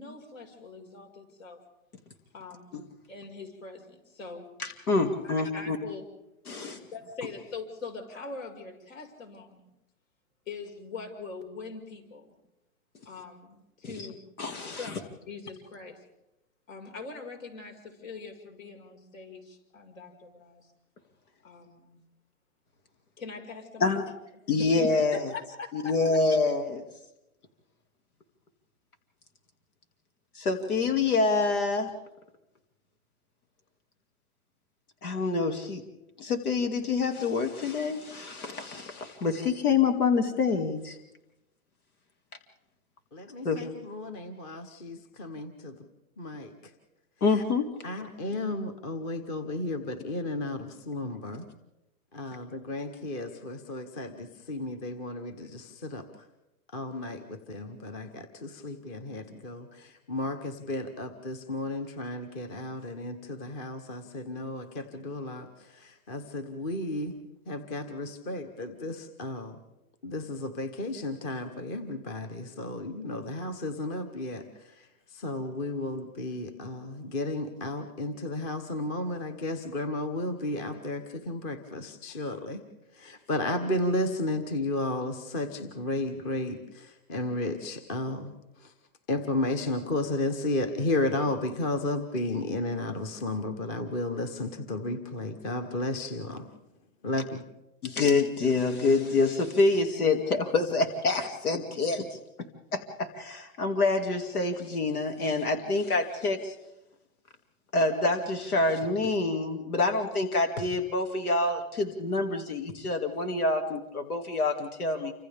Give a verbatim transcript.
no flesh will exalt itself um, in his presence. So mm, I, mm, I will just say that. So, so the power of your testimony is what will win people um, to trust in Jesus Christ. Um, I want to recognize Sophia for being on stage, um, Doctor Ross. Um, can I pass the mic? Uh, yes, yes. Sophia. I don't know. She, Sophia, did you have to work today? But she came up on the stage. Let me so, say good morning while she's coming to the mic. Mm-hmm. I am awake over here, but in and out of slumber. Uh, the grandkids were so excited to see me, they wanted me to just sit up all night with them, but I got too sleepy and had to go. Mark has been up this morning trying to get out and into the house. I said, no, I kept the door locked. I said, we have got to respect that this uh, this is a vacation time for everybody. So, you know, the house isn't up yet. So we will be uh, getting out into the house in a moment. I guess Grandma will be out there cooking breakfast shortly. But I've been listening to you all, such great, great and rich um, information. Of course, I didn't see it, hear it all because of being in and out of slumber, but I will listen to the replay. God bless you all. Love you. Good deal, good deal. Sophia said that was an accident. I'm glad you're safe, Gina. And I think I text uh, Doctor Charlene, but I don't think I did both of y'all to the numbers to each other. One of y'all can, or both of y'all can tell me.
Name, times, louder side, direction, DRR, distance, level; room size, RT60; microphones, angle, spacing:
voice 1, 0.0-1.6 2.3-2.7 3.1-4.5 5.2-6.1 6.9-9.7 10.5-12.3 13.1-14.2 14.8-14.9 15.3-16.0 16.7-20.7 21.4-22.0 23.2-24.0 24.6-24.7 25.1-26.2, left 4 dB, 65° left, 4 dB, 5.7 m, -42 dB
voice 2, 4.6-5.8 6.5-6.8 14.0-14.1 14.4-15.0 23.8-24.0 24.5-25.3 25.7-26.8 30.3-31.9 35.0-35.8 36.2-41.0 43.4-43.6 47.2-47.6 97.8-102.2 102.7-106.5 107.7-115.1, left 3 dB, 85° left, 5 dB, 2.6 m, -27 dB
voice 3, 43.1-45.8 46.2-46.5 47.3-47.4 47.8-51.4 52.1-56.0 56.7-67.1 67.5-69.6 70.0-74.4 75.1-82.6 82.9-88.3 88.6-88.7 89.1-96.5 97.0-97.4, left 2 dB, 20° left, 8 dB, 1.0 m, -33 dB
29.0 x 26.0 x 3.6 m, 0.91 s
hypercardioid pair, 165°, 43 cm